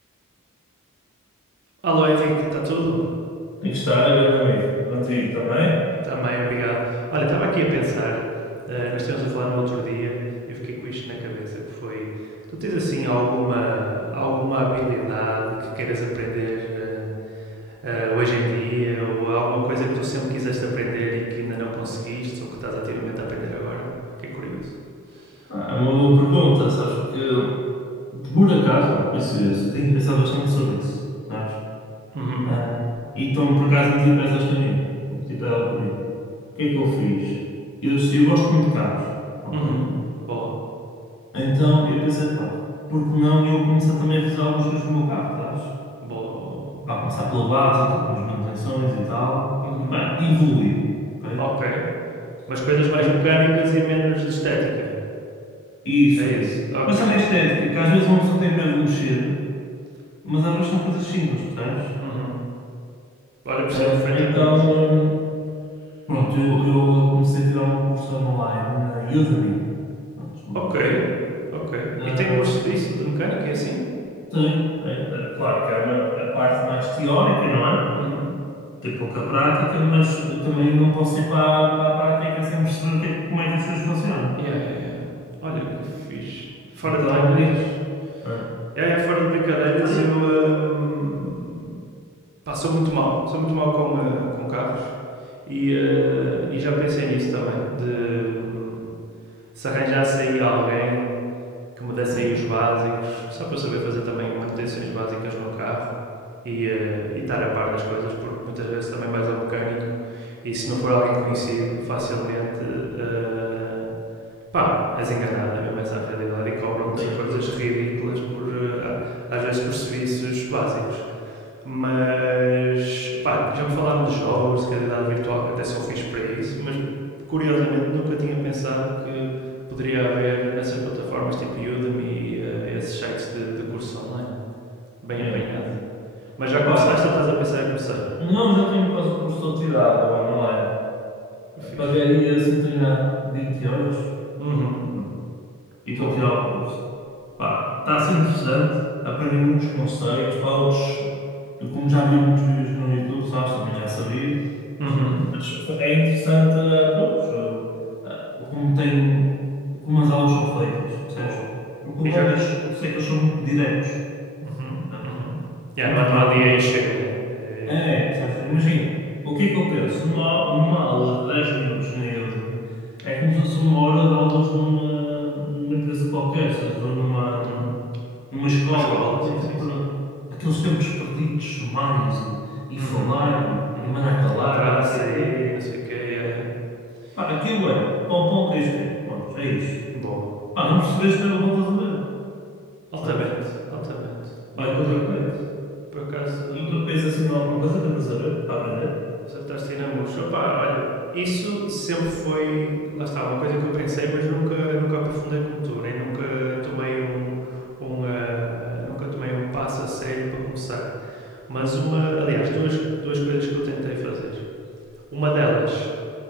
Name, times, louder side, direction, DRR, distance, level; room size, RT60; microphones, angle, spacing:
voice 1, 1.8-3.0 6.1-8.2 8.7-10.2 10.5-12.3 12.6-17.1 17.7-23.9 24.3-24.6 25.1-25.2 32.1-32.6 39.5-39.9 40.3-40.5 46.0-46.8 49.6-50.0 51.4-51.8 52.5-54.9 56.2-57.4 62.0-62.4 63.4-64.5 70.5-71.1 71.5-73.8 77.9-78.3 84.4-86.5 86.8-87.7 88.2-88.3 88.8-91.7 92.5-94.9 95.5-98.9 99.6-101.1 101.8-106.0 106.4-109.8 110.0-113.9 114.5-126.8 127.3-134.3 135.0-135.6 136.4-138.1 141.6-141.9 144.4-144.8 145.9-146.2 147.9-148.1 154.8-155.3 161.1-161.4 162.0-162.3 164.4-165.3 165.8-167.9 177.3-177.7 178.7-179.8 182.7-183.2 183.7-184.0 184.3-186.5 189.9-190.3 193.0-194.2 194.6-195.3 195.9-197.0 199.3-200.9 201.1-214.4 215.1-215.9, right 1 dB, 50° right, -1 dB, 0.5 m, -24 dB
voice 2, 3.6-5.8 25.5-27.5 28.1-31.0 31.3-31.5 32.4-32.8 33.1-34.8 35.1-35.9 36.6-37.4 37.8-38.9 39.4-39.8 41.3-42.5 42.9-45.7 46.9-49.5 49.9-50.8 51.2-51.4 53.0-53.1 55.8-56.5 56.9-59.3 60.2-61.9 63.7-65.1 66.1-69.6 70.2-70.6 72.0-72.5 74.3-77.8 78.8-84.3 86.8-87.5 88.2-88.5 89.8-90.0 96.2-96.3 102.1-102.3 116.8-117.5 135.2-135.8 136.7-137.0 138.2-140.7 141.6-144.0 144.9-145.0 145.9-146.7 147.4-148.7 149.0-151.2 151.6-154.4 155.4-157.6 158.0-159.3 159.8-161.4 161.8-164.0 164.9-165.0 165.8-166.3 167.7-168.9 169.2-172.6 173.0-177.7 178.3-179.3 179.6-179.8 180.4-182.4 182.7-185.4 186.2-186.3 187.2-189.7 190.6-192.0 193.0-193.2 194.5-195.2 196.5-198.9, left 1 dB, 65° left, -5 dB, 0.8 m, -21 dB
2.8 x 2.2 x 3.3 m, 2.4 s
head